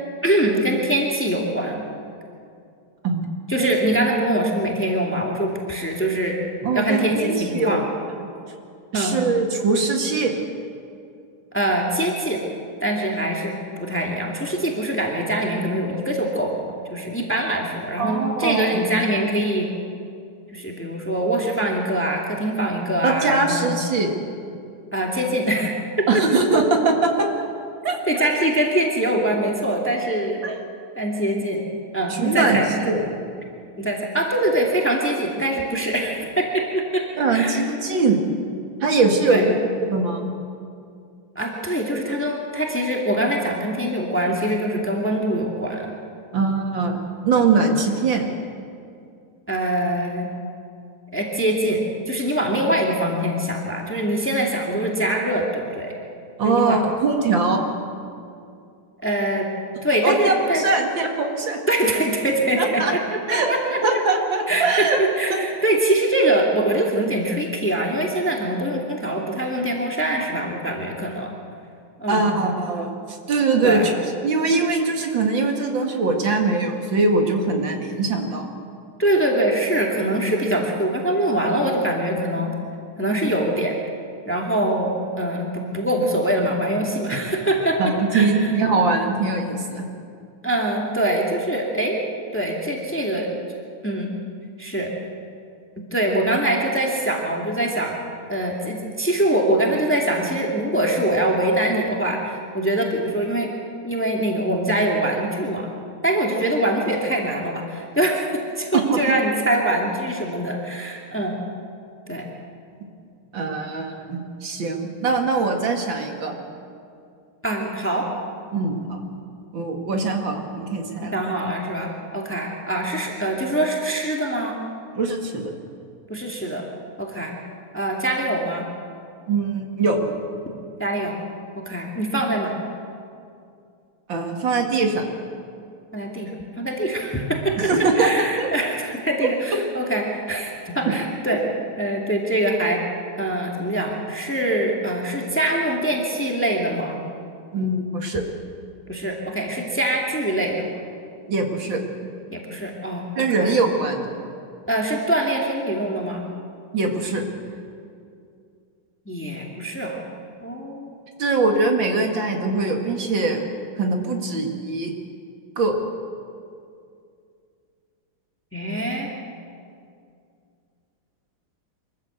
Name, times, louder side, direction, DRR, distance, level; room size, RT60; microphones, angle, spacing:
voice 1, 0.2-1.8 3.5-6.4 6.7-7.8 8.9-9.2 11.5-12.4 12.8-19.7 20.5-23.7 24.9-26.1 28.1-30.4 31.0-31.6 31.9-32.8 33.8-37.1 37.3-37.6 39.3-39.4 41.4-45.9 49.5-50.3 51.1-55.9 56.4-56.8 59.0-59.5 59.8-60.7 61.7-62.8 63.1-64.0 64.5-71.3 72.0-72.4 73.6-73.9 79.0-82.5 83.0-83.8 84.3-87.8 88.1-88.5 90.4-92.0 92.3-93.3 93.8-94.1 94.6-94.9 95.9-98.0 98.3-103.5 103.8-105.7 106.0-108.2 108.6-111.4 112.1-112.2 117.4-118.1 121.0-124.6 126.1-126.7 127.0-127.3 127.7-128.7 130.8-131.2 131.5-132.6 135.9-141.4 141.8-142.8 143.2-147.0 148.9-150.8 152.3-153.6 154.7-156.3 159.1-160.0 160.4-160.9 168.5-169.1, right 1 dB, 5° left, 0 dB, 2.2 m, -23 dB
voice 2, 6.6-7.8 8.9-10.3 18.0-18.8 23.0-24.2 26.1-27.5 27.8-28.3 30.4-30.6 32.1-33.0 37.2-38.2 38.8-39.5 39.8-40.3 46.3-48.3 56.4-57.6 60.0-61.6 62.6-62.9 63.3-63.5 63.8-65.0 65.3-65.4 72.1-73.9 74.2-78.5 87.8-89.9 108.9-109.2 113.3-116.4 118.5-119.0 119.5-121.2 125.0-125.5 129.3-130.1 134.1-135.0 137.6-138.5 139.2-139.3 147.5-148.3 151.3-152.1 153.2-154.1 156.7-157.2 161.2-163.4 163.8-164.9 165.6-165.7, right 3 dB, 60° right, 3 dB, 2.7 m, -22 dB
24.0 x 14.5 x 8.1 m, 2.4 s
omnidirectional pair, 2.3 m